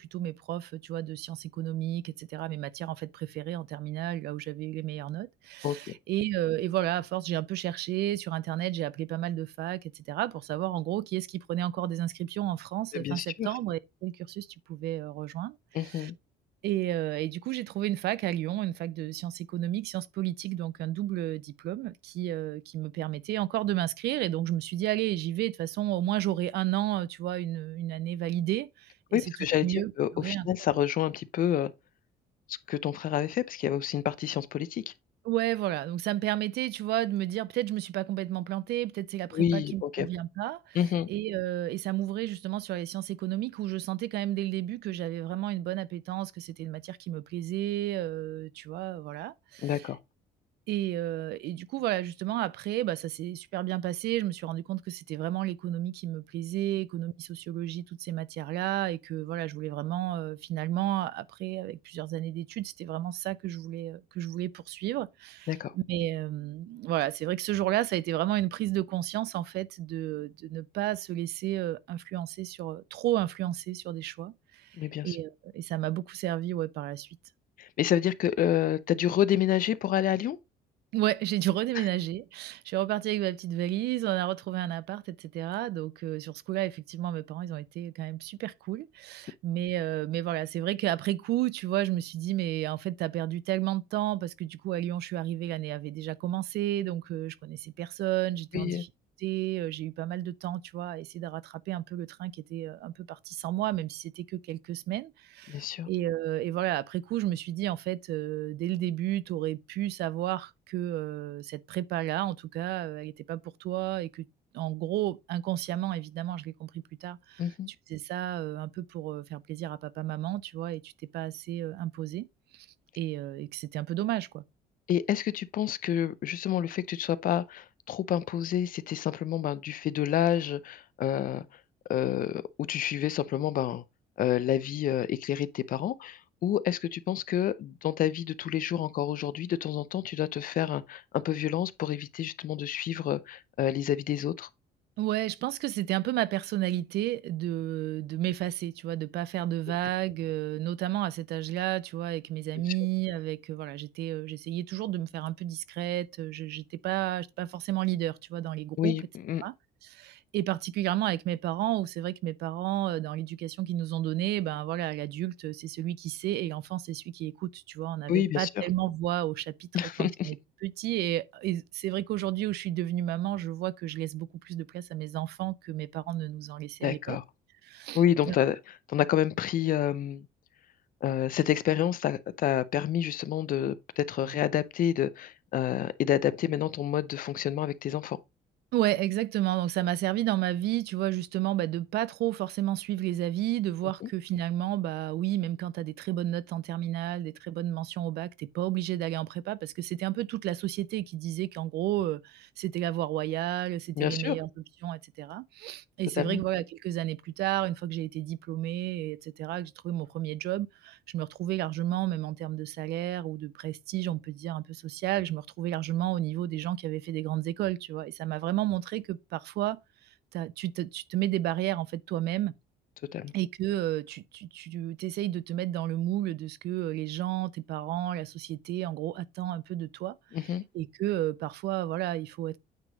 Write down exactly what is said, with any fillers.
plutôt mes profs, tu vois, de sciences économiques et cetera, mes matières, en fait, préférées en terminale, là où j'avais eu les meilleures notes OK. et heu et voilà, à force, j'ai un peu cherché sur internet, j'ai appelé pas mal de facs et cetera, pour savoir, en gros, qui est-ce qui prenait encore des inscriptions en France, Beh, bien fin sûr. septembre et quel cursus tu pouvais, heu, rejoindre Mmh mh. et heu et du coup, j'ai trouvé une fac à Lyon, une fac de sciences économiques, sciences politiques, donc un double diplôme qui, heu, qui me permettait encore de m'inscrire et donc je me suis dit: «Allez, j'y vais, de toute façon, au moins, j'aurai un an, heu, tu vois, une une année validée et Oui, c'est parce que toujours j'allais dire, mieux heu, que au rien». final, ça rejoint un petit peu, heu, ce que ton frère avait fait, parce qu'il y avait aussi une partie sciences politiques. Ouais, voilà, donc ça me permettait, tu vois, de me dire: «Peut-être je me suis pas complètement plantée, peut-être c'est la prépa qui Oui, me OK. convient pas» Mmh mh. et heu et ça m'ouvrait justement sur les sciences économiques où je sentais quand même dès le début que j'avais vraiment une bonne appétence, que c'était une matière qui me plaisait, heu, tu vois, voilà D'accord. et heu et du coup, voilà, justement, après, bah, ça s'est super bien passé. Je me suis rendue compte que c'était vraiment l'économie qui me plaisait, économie, sociologie, toutes ces matières-là et que, voilà, je voulais vraiment, heu, finalement, après, avec plusieurs années d'études, c'était vraiment ça que je voulais, heu, que je voulais poursuivre D'accord. mais hem, voilà, c'est vrai que ce jour-là, ça a été vraiment une prise de conscience, en fait, de de ne pas se laisser, heu, influencer sur, heu, trop influencer sur des choix Mais bien sûr. et heu et ça m'a beaucoup servi, ouais, par la suite. Mais ça veut dire que, heu, tu as dû redéménager pour aller à Lyon? Ouais, j'ai dû redéménager. Je suis repartie avec ma petite valise, on a retrouvé un appart et cetera donc heu, sur ce coup-là, effectivement, mes parents, ils ont été quand même super cool mais heu mais voilà, c'est vrai qu'après coup, tu vois, je me suis dit: «Mais en fait, tu as perdu tellement de temps» parce que, du coup, à Lyon, je suis arrivée, l'année avait déjà commencé donc heu, je connaissais personne, j'étais en Oui. difficulté, heu, j'ai eu pas mal de temps, tu vois, à essayer de rattraper un peu le train qui était, heu, un peu parti sans moi, même si c'était que quelques semaines Bien sûr. et heu et voilà, après coup, je me suis dit: «En fait, heu, dès le début, tu aurais pu savoir que, heu, cette prépa-là, en tout cas, heu, elle était pas pour toi et que, en gros, inconsciemment, évidemment, je l'ai compris plus tard, Mmh mh. tu faisais ça, heu, un peu pour, heu, faire plaisir à papa, maman, tu vois et tu t'es pas assez, heu, imposée et heu et que c'était un peu dommage, quoi». Et est-ce que tu penses que, justement, le fait que tu te sois pas trop imposée, c'était simplement, ben, du fait de l'âge, heu heu, où tu suivais simplement, ben, heu, l'avis, heu, éclairé de tes parents? Ou est-ce que tu penses que, dans ta vie de tous les jours, encore aujourd'hui, de temps en temps, tu dois te faire un un peu violence pour éviter justement de suivre, heu heu, les avis des autres? Ouais, je pense que c'était un peu ma personnalité de de m'effacer, tu vois? De pas faire de OK. vagues, heu, notamment à cet âge-là, tu vois? Avec mes Bien sûr. amis, avec, heu, voilà, j'étais, heu, j'essayais toujours de me faire un peu discrète, heu, je j'étais pas j'étais pas forcément leader, tu vois? Dans les groupes Oui, et mmh mh. cetera et particulièrement avec mes parents où c'est vrai que mes parents, heu, dans l'éducation qu'ils nous ont donnée, ben, voilà, l'adulte, heu, c'est celui qui sait et l'enfant, c'est celui qui écoute, tu vois? On n'avait Oui, bien pas sûr. tellement voix au chapitre quand on était petit et et c'est vrai qu'aujourd'hui où je suis devenue maman, je vois que je laisse beaucoup plus de place à mes enfants que mes parents ne nous en laissaient à l'époque. D'accord. Oui, donc tu as tu en as quand même pris, hem, heu, cette expérience t'a t'a permis justement de, peut-être, réadapter de heu et d'adapter maintenant ton mode de fonctionnement avec tes enfants. Ouais, exactement, donc ça m'a servi dans ma vie, tu vois, justement, bah, de pas trop forcément suivre les avis, de Mmh voir mh. que finalement, bah, oui, même quand tu as des très bonnes notes en terminale, des très bonnes mentions au bac, tu es pas obligé d'aller en prépa parce que c'était un peu toute la société qui disait qu'en gros, heu, c'était la voie royale, c'était Bien les sûr. meilleures options et cetera et c'est vrai que, Totalement. voilà, quelques années plus tard, une fois que j'ai été diplômée et cetera, que j'ai trouvé mon premier job, je me retrouvais largement, même en termes de salaire ou de prestige, on peut dire, un peu social, je me retrouvais largement au niveau des gens qui avaient fait des grandes écoles, tu vois et ça m'a vraiment montré que, parfois, tu as tu te tu te mets des barrières, en fait, toi-même Totalement. et que, heu, tu tu tu tu essayes de te mettre dans le moule de ce que, heu, les gens, tes parents, la société, en gros, attend un peu de toi Mmh mh. et que, heu, parfois, voilà, il faut être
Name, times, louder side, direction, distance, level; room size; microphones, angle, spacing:
voice 1, 0.0-16.1 16.6-29.2 29.6-30.5 35.2-40.8 41.1-49.9 50.7-77.1 80.9-98.9 99.2-114.3 114.5-117.4 117.9-122.3 122.5-122.7 123.0-124.4 145.0-159.0 159.4-159.5 159.8-169.7 170.0-170.4 170.6-177.2 177.6-178.4 188.7-204.5 204.8-219.8 220.3-222.5 223.3-230.2 230.7-232.6, right 14 dB, 75° right, 0.6 m, -32 dB
voice 2, 12.9-13.5 15.7-16.1 29.1-31.7 32.5-34.9 39.3-40.1 40.7-41.1 49.6-50.0 65.5-65.7 74.8-75.2 77.6-80.4 98.5-98.8 105.5-105.9 117.4-117.7 124.9-131.5 131.9-133.8 134.2-144.5 152.7-152.8 158.8-159.4 168.1-168.6 169.7-170.3 176.8-177.2 177.9-178.6 178.9-180.3 181.0-188.2 194.0-194.1 204.0-204.4 206.2-206.4 223.1-223.3 230.3-230.6, left 11 dB, 55° left, 0.6 m, -29 dB
9.2 x 3.1 x 5.0 m
cardioid pair, 110°, 17 cm